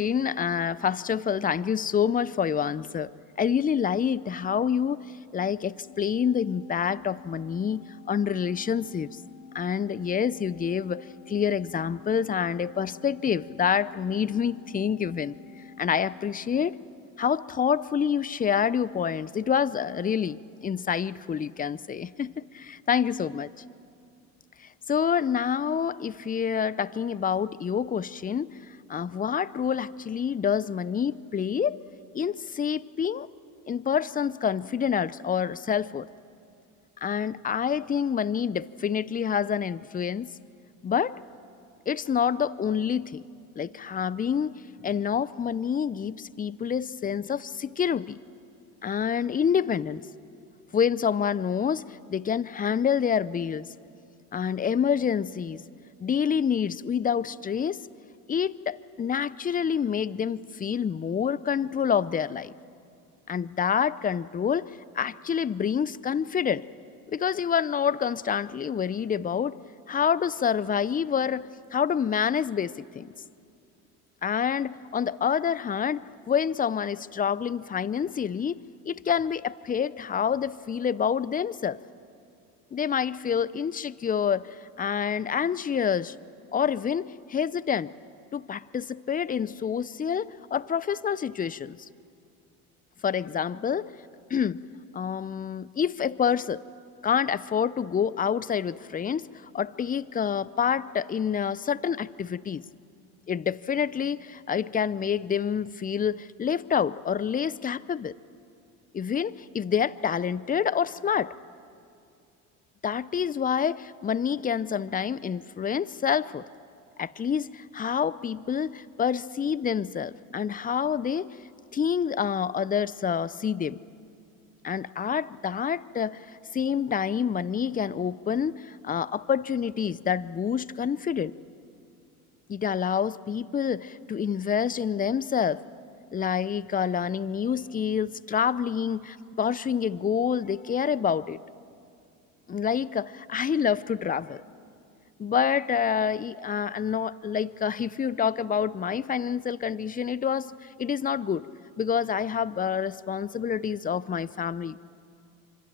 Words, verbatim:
Uh, first of all, thank you so much for your answer. I really liked how you like explain the impact of money on relationships. And yes, you gave clear examples and a perspective that made me think even. And I appreciate how thoughtfully you shared your points. It was uh, really insightful, you can say. Thank you so much. So now, if we are talking about your question, uh, what role actually does money play in shaping in person's confidence or self worth? And I think money definitely has an influence, but it's not the only thing. Like having enough money gives people a sense of security and independence. When someone knows they can handle their bills and emergencies, daily needs without stress, it naturally make them feel more control of their life, and that control actually brings confidence because you are not constantly worried about how to survive or how to manage basic things. And on the other hand, when someone is struggling financially, it can be affect how they feel about themselves. They might feel insecure and anxious or even hesitant to participate in social or professional situations. For example, um, if a person can't afford to go outside with friends or take uh, part in uh, certain activities, it definitely uh, it can make them feel left out or less capable, even if they are talented or smart. That is why money can sometimes influence self worth, at least how people perceive themselves and how they think uh, others uh, see them. And at that uh, same time, money can open uh, opportunities that boost confidence. It allows people to invest in themselves, like uh, learning new skills, traveling, pursuing a goal they care about it. Like uh, I love to travel, but uh, i- uh, not like uh, if you talk about my financial condition, it was it is not good because I have uh, responsibilities of my family.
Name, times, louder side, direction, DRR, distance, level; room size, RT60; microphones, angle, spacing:
voice 1, 0.0-3.1 3.4-5.0 5.3-9.2 9.5-15.4 15.8-16.8 17.2-23.5 24.9-28.5 28.9-31.8 32.1-33.3 33.7-36.1 37.0-40.3 40.8-41.2 41.9-43.2 43.6-44.5 44.8-48.2 48.8-50.0 50.7-53.7 54.3-55.6 56.0-57.8 58.3-62.5 63.3-64.7 64.9-66.7 67.1-69.6 69.9-73.1 74.2-81.8 82.7-84.5 84.8-86.1 86.5-87.9 88.3-91.8 93.0-93.9 94.3-94.6 94.9-96.6 97.0-102.6 103.3-108.1 108.9-111.3 112.8-116.5 117.0-121.3 121.7-123.8 124.6-131.3 132.5-135.6 136.1-141.4 142.5-144.4 145.2-150.5 150.8-151.5 151.8-154.8, left 7 dB, 20° left, 18 dB, 0.6 m, -27 dB
Organ, 5.8-17.1, left 6 dB, 90° left, 1.5 m, -49 dB
26.0 x 25.0 x 7.5 m, 2.4 s
hypercardioid pair, 75°, 45 cm